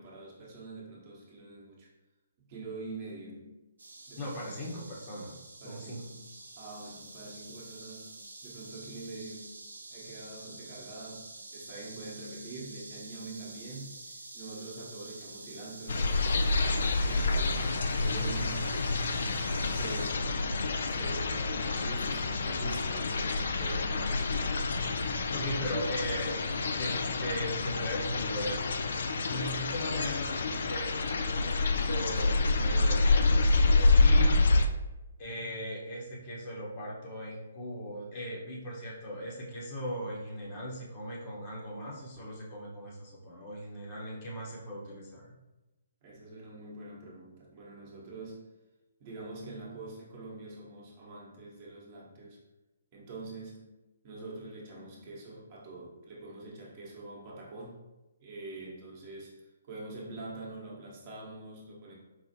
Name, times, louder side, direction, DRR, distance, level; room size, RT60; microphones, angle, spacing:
voice 1, 0.0-1.9 2.5-3.6 4.1-4.8 5.6-6.3 6.6-8.2 8.4-9.5 9.9-18.7 19.7-20.3 20.9-24.6 46.0-48.4 49.0-52.4 52.9-53.7 54.0-57.8 58.2-61.9, right 2 dB, 35° right, -5 dB, 1.0 m, -45 dB
sound 1, 3.8-20.1, right 2 dB, 70° right, 0.5 m, -48 dB
voice 2, 4.2-5.3 5.6-6.0 25.3-26.3 26.6-28.6 29.3-30.9 31.3-34.5 35.2-45.3, equal, 35° left, -4 dB, 1.0 m, -39 dB
sound 2, 15.9-34.6, left 3 dB, 55° left, 0.3 m, -28 dB
4.8 x 2.4 x 2.8 m, 1.1 s
figure-of-eight pair, 130°, 0 cm